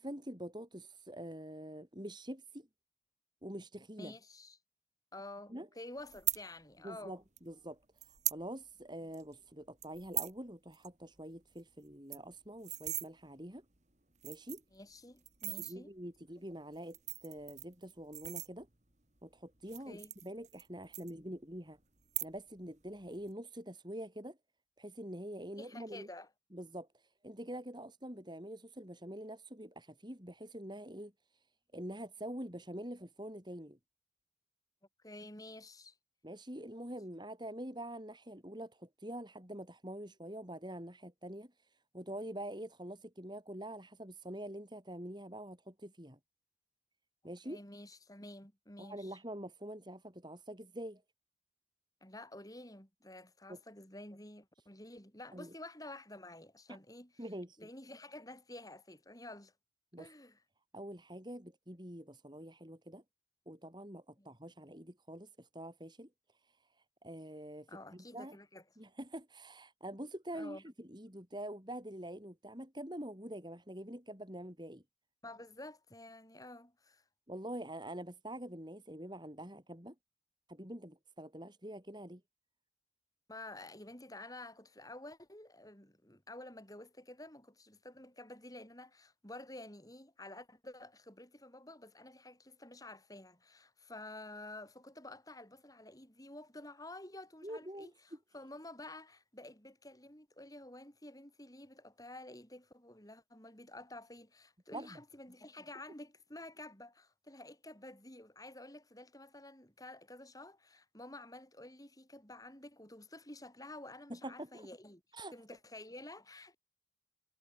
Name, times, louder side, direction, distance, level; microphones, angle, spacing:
voice 1, 0.0-2.7 3.4-4.1 5.5-5.7 6.8-13.6 14.2-14.6 15.7-18.7 19.2-21.8 22.2-24.4 24.8-26.1 26.5-31.5 31.7-33.8 36.2-46.2 47.2-47.6 48.8-51.0 53.5-53.6 55.3-55.5 57.2-57.6 59.9-60.1 60.7-63.0 63.4-68.4 68.8-74.8 77.3-79.9 80.5-82.2 97.4-98.2 104.7-105.0 114.1-114.7 115.1-115.3, right 1 dB, 25° right, 6.9 m, -46 dB
voice 2, 4.0-4.6 5.1-7.2 14.7-15.9 19.9-20.1 25.6-26.3 35.0-36.0 47.4-49.2 52.0-57.1 57.6-59.5 60.0-60.4 64.2-64.3 67.7-68.6 70.3-70.6 75.2-77.0 83.3-115.0 115.3-116.6, left 2 dB, 20° left, 7.5 m, -51 dB
sound 1, 6.1-6.4 7.4-7.5 8.0-8.4 8.8-8.9 9.1-9.4 9.8-10.4 10.7-10.9 11.2-11.3 11.6-11.7 11.9-13.1 13.7-13.8 14.2-14.8 15.3-15.7 16.7-18.9 19.6-20.7 20.9-21.6 22.0-22.6 22.9-23.3, right 13 dB, 40° right, 3.9 m, -39 dB
head